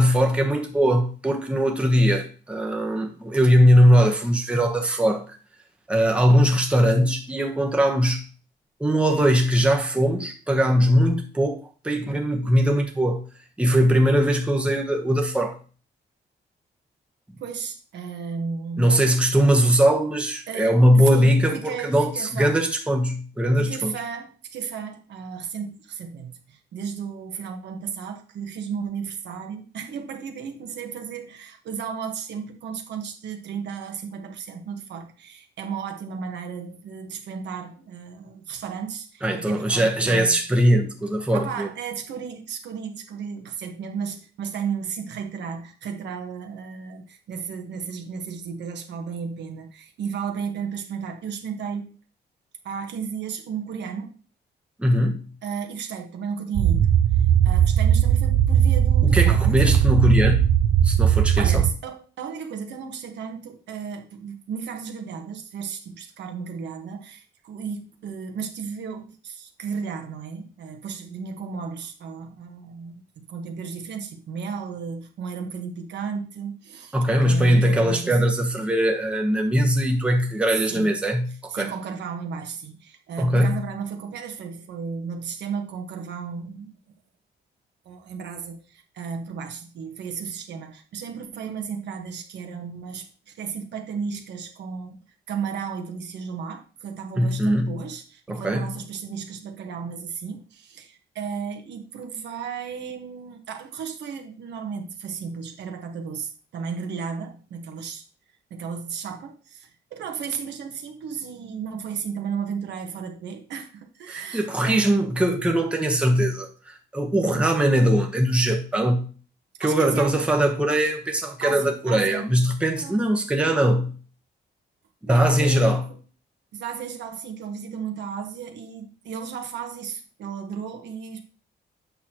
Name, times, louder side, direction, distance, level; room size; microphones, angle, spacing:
voice 1, 0.0-5.2 5.9-8.2 8.8-13.2 13.6-15.6 18.8-24.0 39.2-41.7 54.8-55.3 59.0-60.4 60.8-61.6 76.9-81.7 83.2-83.6 97.2-97.7 98.3-98.7 114.1-119.0 119.6-123.9 125.0-125.8, equal, 5° right, 0.9 m, -20 dB
voice 2, 17.4-19.0 20.5-22.6 23.6-40.4 41.3-51.9 52.6-54.2 55.4-57.0 57.4-59.8 61.4-78.2 80.5-81.0 81.5-86.7 87.8-95.0 95.3-108.0 108.5-114.9 119.6-120.3 121.4-122.3 122.7-123.0 125.1-125.8 126.5-131.2, right 6 dB, 75° right, 1.3 m, -34 dB
The Paranormal Activity Sound, 56.6-61.7, right 9 dB, 50° right, 0.4 m, -18 dB
8.4 x 6.3 x 2.9 m
cardioid pair, 165°, 18 cm